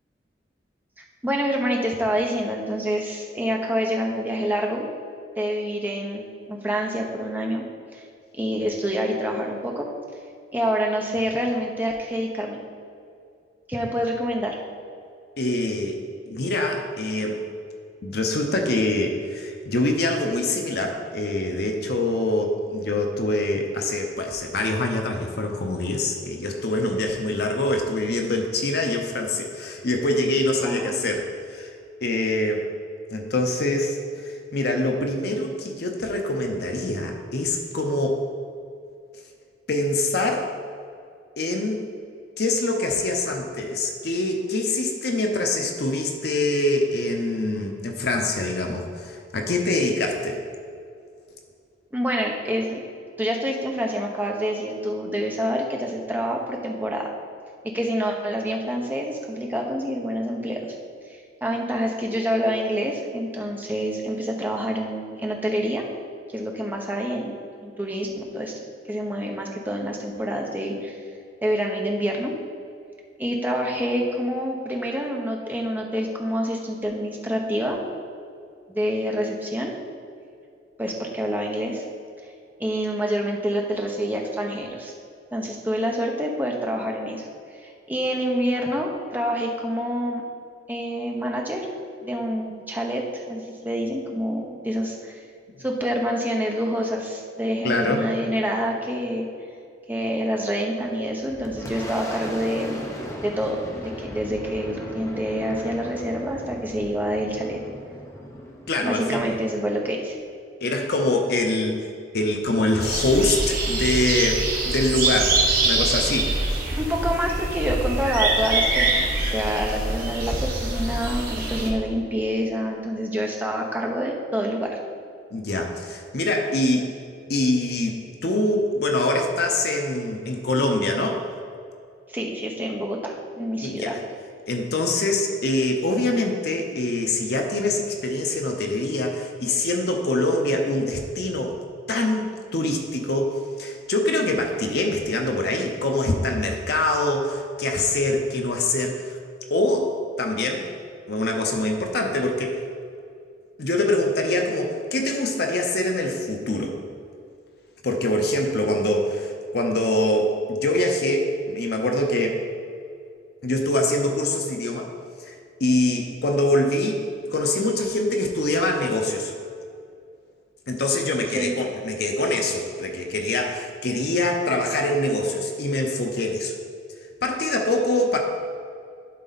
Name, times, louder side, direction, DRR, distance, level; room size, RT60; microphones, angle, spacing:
voice 1, 1.2-4.9 5.4-7.6 7.9-8.0 8.4-9.9 10.5-12.6 13.7-14.6 30.6-31.0 51.9-52.8 53.2-57.1 57.7-60.7 61.4-65.8 66.3-68.5 68.9-71.0 71.4-72.3 73.2-77.8 78.7-79.7 80.8-81.8 82.6-84.9 85.3-87.3 87.6-90.2 90.7-91.7 92.0-95.2 95.6-99.3 99.9-102.9 103.2-107.6 108.8-110.2 116.8-124.8 132.1-134.0 171.3-171.5, equal, 10° right, 0 dB, 0.9 m, -27 dB
voice 2, 15.4-16.0 16.3-17.4 18.0-31.7 32.0-32.6 33.1-38.2 39.7-40.4 41.4-41.8 42.4-50.4 97.6-98.0 108.7-109.3 110.6-111.9 112.1-115.4 115.6-116.3 125.3-126.9 127.3-131.2 133.6-134.0 134.5-141.6 141.9-149.2 149.5-150.7 151.1-152.6 153.6-156.8 157.8-162.4 163.4-164.9 165.2-167.0 167.3-169.3 170.7-176.5 177.2-178.2, left 2 dB, 65° left, 3 dB, 0.7 m, -24 dB
Boom, 100.8-110.2, equal, 20° left, 1.0 m, -38 dB
sound 1, 112.8-121.7, right 2 dB, 55° right, 1.3 m, -24 dB
11.5 x 4.1 x 4.1 m, 2.3 s
head